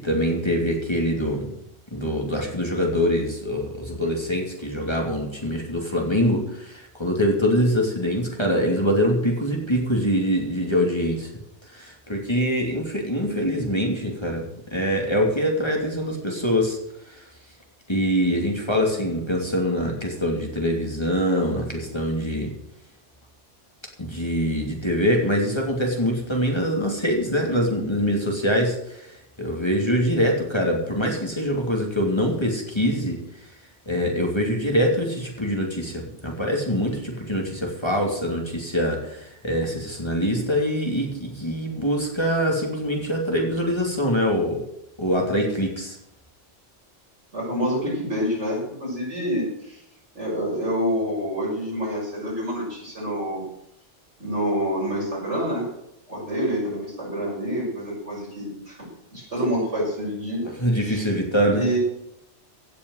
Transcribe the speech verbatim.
Também teve aquele do, do, do acho que dos jogadores, os adolescentes que jogavam no time acho que do Flamengo, quando teve todos esses acidentes, cara, eles bateram picos e picos de, de, de audiência. Porque, infelizmente, cara, é, é o que atrai a atenção das pessoas. E a gente fala assim, pensando na questão de televisão, na questão de, de, de T V, mas isso acontece muito também nas, nas redes, né? Nas, nas mídias sociais. Eu vejo direto, cara, por mais que seja uma coisa que eu não pesquise, é, eu vejo direto esse tipo de notícia. Aparece muito tipo de notícia falsa, notícia é, sensacionalista e, e, e que busca simplesmente atrair visualização, né? Ou, ou atrair cliques. A famosa clickbait, né? Inclusive, eu, eu hoje de manhã cedo eu vi uma notícia no, no, no meu Instagram, né? Odeio ler pelo Instagram ali, coisa, coisa que, que todo mundo faz isso hoje em dia. É difícil evitar, né? E,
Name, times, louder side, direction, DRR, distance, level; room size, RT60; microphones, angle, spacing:
voice 1, 0.0-1.5 1.9-11.3 11.7-16.8 17.1-17.2 17.9-22.5 24.0-29.1 29.4-33.2 33.9-44.6 45.0-46.0 60.6-61.6, equal, 20° left, 0 dB, 2.9 m, -24 dB
voice 2, 47.3-49.8 50.1-53.4 54.2-55.7 56.1-58.9 59.1-60.4 60.8-61.1 61.4-61.8, equal, 75° right, -4 dB, 7.0 m, -27 dB
16.5 x 7.0 x 7.9 m, 0.81 s
omnidirectional pair, 1.2 m